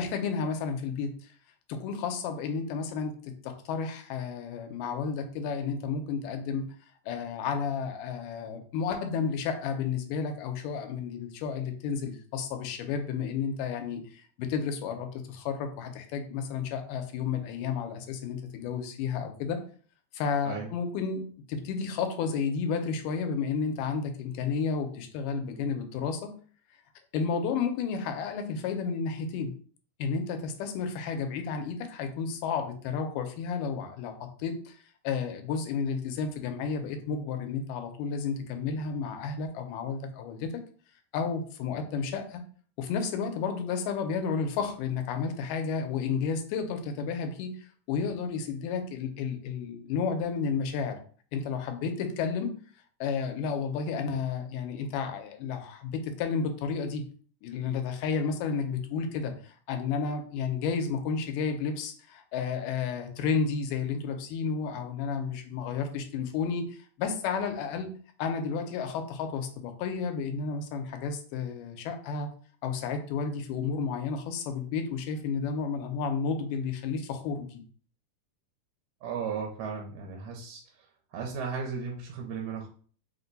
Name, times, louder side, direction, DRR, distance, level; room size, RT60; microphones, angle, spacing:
voice 1, 0.0-1.3 1.7-6.7 7.1-19.6 20.1-26.3 27.1-29.5 30.0-34.1 34.4-40.5 41.1-42.4 42.8-51.0 51.3-52.5 53.0-57.0 57.4-67.9 68.2-72.3 72.6-77.6, left 5 dB, 85° left, 6 dB, 2.2 m, -32 dB
voice 2, 79.0-82.7, right 6 dB, 80° right, 1 dB, 2.0 m, -36 dB
5.0 x 2.2 x 3.9 m, 0.44 s
omnidirectional pair, 3.7 m